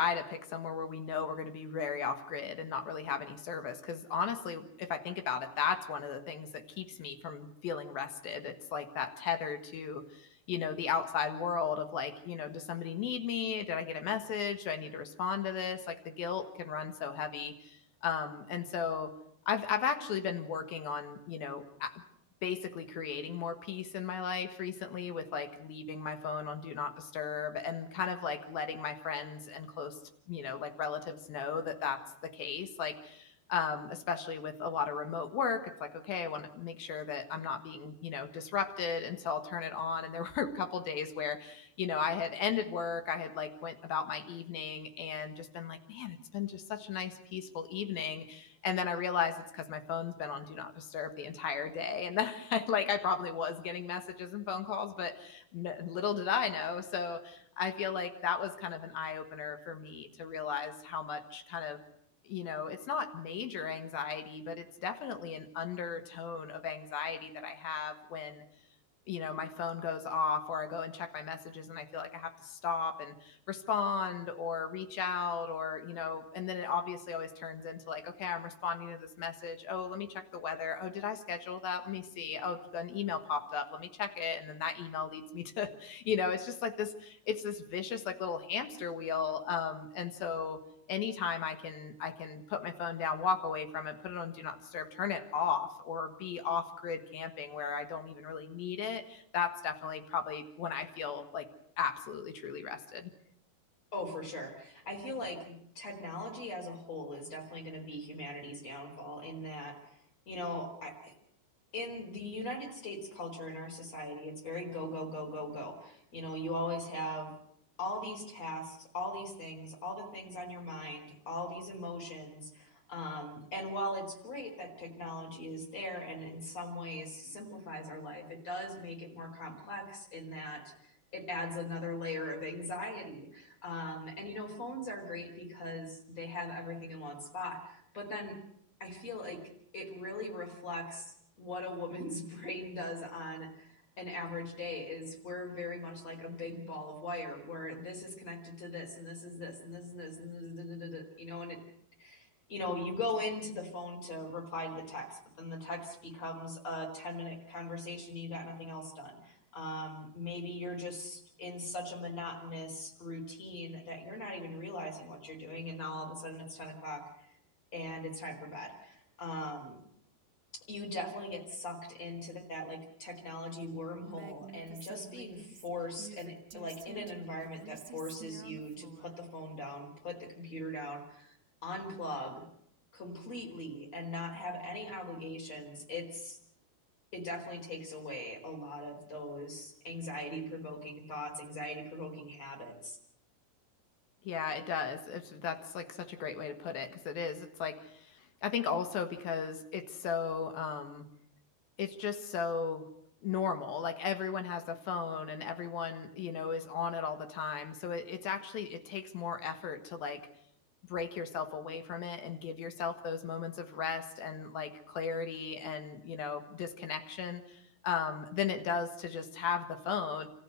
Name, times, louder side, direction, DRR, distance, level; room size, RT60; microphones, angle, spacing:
voice 1, 0.0-19.1 19.5-22.0 22.4-30.0 30.3-61.8 62.2-68.4 69.1-90.6 90.9-101.5 101.8-103.1 194.2-201.0 201.8-202.9 203.2-210.3 210.9-220.3, left 7 dB, 65° left, 8 dB, 3.2 m, -35 dB
voice 2, 103.9-111.1 111.7-117.3 117.8-130.7 131.1-138.4 138.8-139.4 139.7-151.6 152.0-167.3 167.7-169.8 170.5-181.4 181.6-182.4 182.9-186.4 187.1-193.0, left 1 dB, 40° left, 2 dB, 5.2 m, -40 dB
Female speech woman speaking, 174.1-179.2, right 7 dB, 45° right, 1.6 m, -50 dB
28.5 x 14.5 x 8.0 m, 0.71 s
omnidirectional pair, 4.8 m